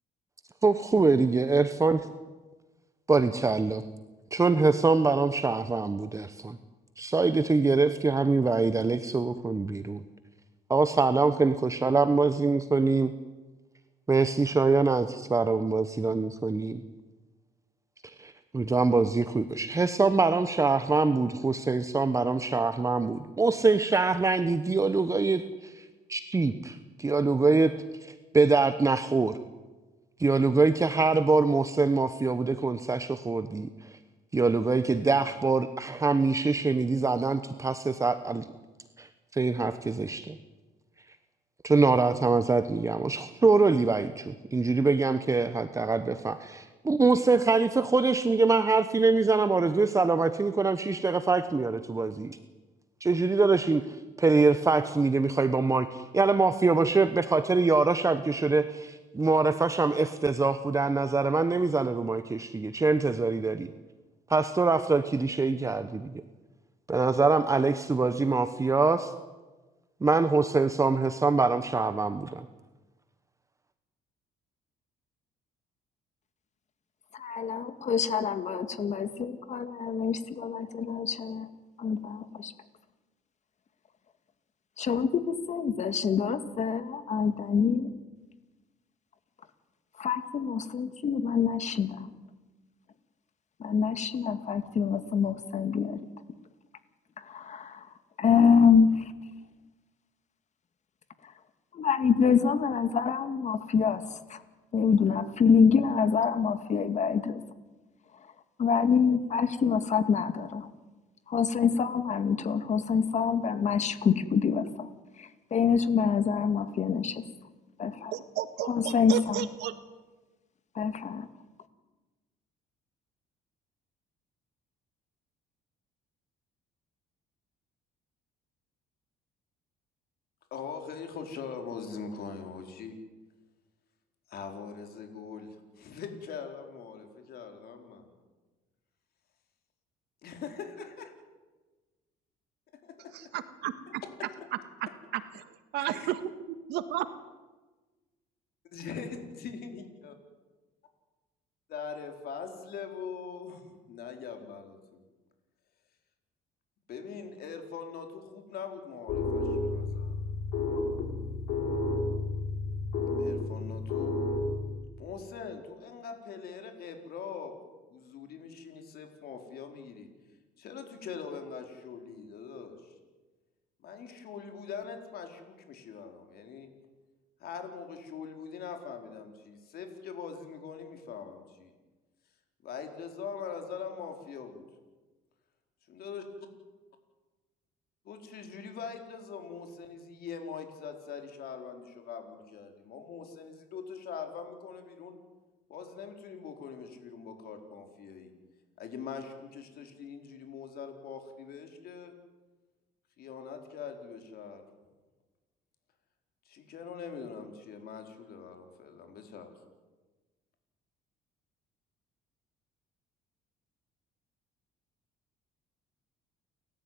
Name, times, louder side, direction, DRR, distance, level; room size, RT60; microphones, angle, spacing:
voice 1, 0.6-2.1 3.1-3.8 4.3-6.6 7.0-10.0 10.7-13.1 14.1-16.8 18.0-27.7 28.0-29.4 30.2-33.9 34.3-38.4 39.0-40.4 41.6-52.4 53.0-63.7 64.3-66.1 66.9-69.1 70.0-72.5, right 3 dB, 20° right, 11 dB, 1.0 m, -24 dB
voice 2, 77.1-81.5 81.8-82.5 84.8-87.9 90.0-92.1 93.6-96.0 97.2-97.9 98.2-99.1 101.7-104.4 104.7-107.4 108.6-110.7 111.3-114.9 115.2-117.2 117.8-117.9 118.6-119.5 120.8-121.3, left 6 dB, 45° left, 12 dB, 2.0 m, -26 dB
voice 3, 118.1-119.7 143.1-144.0 145.1-145.4 145.7-146.2 146.7-147.0, right 13 dB, 85° right, 11 dB, 1.7 m, -32 dB
voice 4, 130.5-133.0 134.3-138.1 140.2-141.1 142.7-143.2 144.2-144.3 145.8-146.1 148.7-150.1 151.7-155.0 156.9-160.2 163.2-164.1 165.0-167.5 167.9-170.1 170.6-172.9 173.8-176.7 177.4-181.7 182.6-184.6 185.9-186.2 188.0-195.1 195.7-198.3 198.8-202.1 203.2-204.6 206.5-209.5, left 6 dB, 65° left, 5 dB, 4.5 m, -42 dB
sound 1, 159.1-164.8, left 3 dB, 85° left, 5.9 m, -31 dB
30.0 x 14.0 x 9.6 m, 1.2 s
cardioid pair, 110°, 17 cm